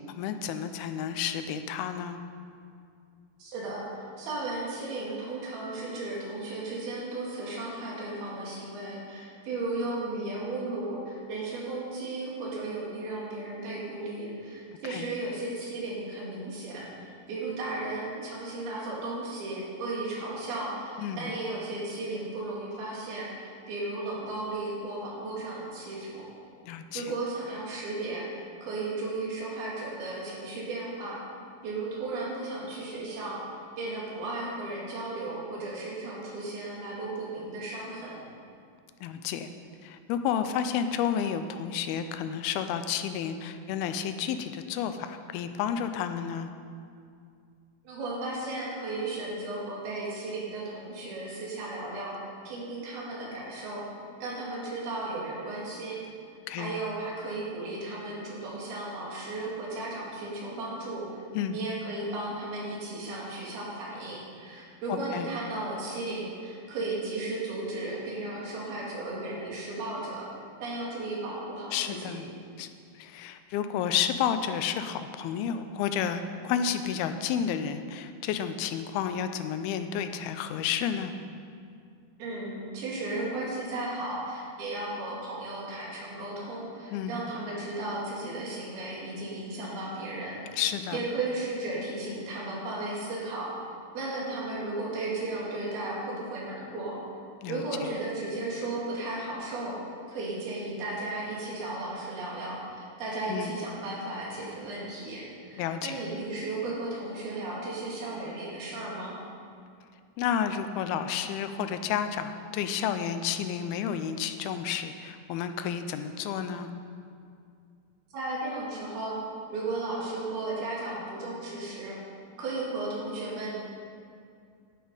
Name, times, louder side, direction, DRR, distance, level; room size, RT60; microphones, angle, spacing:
voice 1, 0.1-2.2 14.7-15.1 21.0-21.3 26.7-27.0 39.0-39.5 39.8-46.5 56.5-56.7 61.3-61.6 64.9-65.3 71.7-72.3 72.6-72.7 73.0-81.1 86.9-87.2 90.5-91.0 97.4-97.9 103.3-103.5 105.6-106.0 110.2-116.7, left 8 dB, 90° left, 9 dB, 2.6 m, -31 dB
voice 2, 3.4-26.3 26.9-31.2 31.6-33.4 33.8-38.2 47.8-53.8 54.2-56.0 56.6-61.1 61.5-72.2 82.2-90.4 90.9-93.5 93.9-97.0 97.5-99.8 100.1-109.1 118.1-119.2 119.5-122.0 122.4-123.5, right 2 dB, 85° right, -5 dB, 4.5 m, -35 dB
11.5 x 9.5 x 5.6 m, 2.3 s
omnidirectional pair, 4.3 m